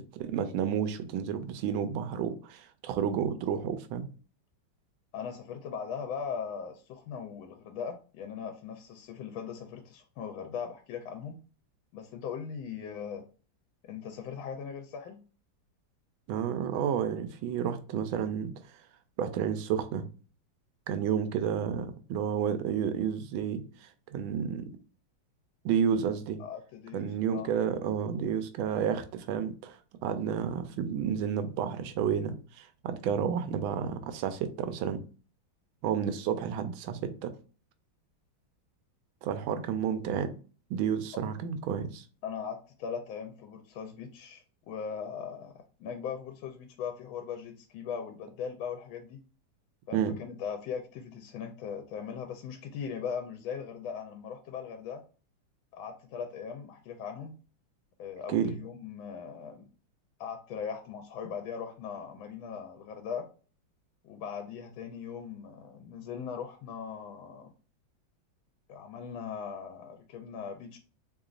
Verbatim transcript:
ما تناموش وتنزلوا البسين والبحر وتخرجوا وتروحوا، فاهم؟ انا سافرت بعدها بقى السخنه والغردقه، يعني انا في نفس الصيف اللي فات ده سافرت السخنه والغردقه، بحكي لك عنهم. بس انت قول لي، آه، انت سافرت حاجه تانية غير الساحل؟ اه آه، يعني في رحت مثلا، رحت العين السخنة. كان يوم كده اللي هو يوز ايه، كان ديوز قصدي. قعدت كان ديوز، يوم اه. كده اه ديوز كيخت، فاهم؟ قعدنا في نزلنا البحر، شوينا. بعد كده روحنا بقى على الساعة ستة مثلا، هو من الصبح لحد الساعة ستة. فالحوار كان ممتع يعني، ديوز الصراحة كان كويس. انا قعدت ثلاث ايام في بورتو ساوث بيتش، وهناك بقى في بورتو ساوث بيتش بقى في حوار بقى جيت سكي بقى والبدال بقى والحاجات دي، فاهم؟ مم. فكانت في اكتيفيتيز هناك ت- تعملها، بس مش كتير يعني بقى، مش زي الغردقه. انا لما رحت بقى الغردقه قعدت ثلاث ايام احكي لك عنهم. آه، اول احكيلي. يوم آه، قعدت ريحت مع صحابي، بعديها رحنا مارينا الغردقه، وبعديها تاني يوم آه، نزلنا رحنا عملنا ركبنا بيتش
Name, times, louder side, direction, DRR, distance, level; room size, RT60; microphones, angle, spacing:
voice 1, 0.0-4.1 16.3-18.5 19.2-20.1 20.9-23.6 24.1-24.7 25.6-26.4 26.9-35.0 35.8-37.3 39.2-40.3 40.7-42.0 49.9-50.1 58.3-58.5, right 8 dB, 85° right, 9 dB, 1.4 m, -31 dB
voice 2, 5.1-11.4 11.9-13.3 13.8-15.2 26.4-27.5 42.2-49.2 49.9-55.0 55.7-57.3 58.0-59.7 60.2-63.3 64.0-67.5 68.7-70.8, left 7 dB, 80° left, 6 dB, 1.4 m, -39 dB
3.8 x 3.5 x 2.4 m, 0.37 s
omnidirectional pair, 2.2 m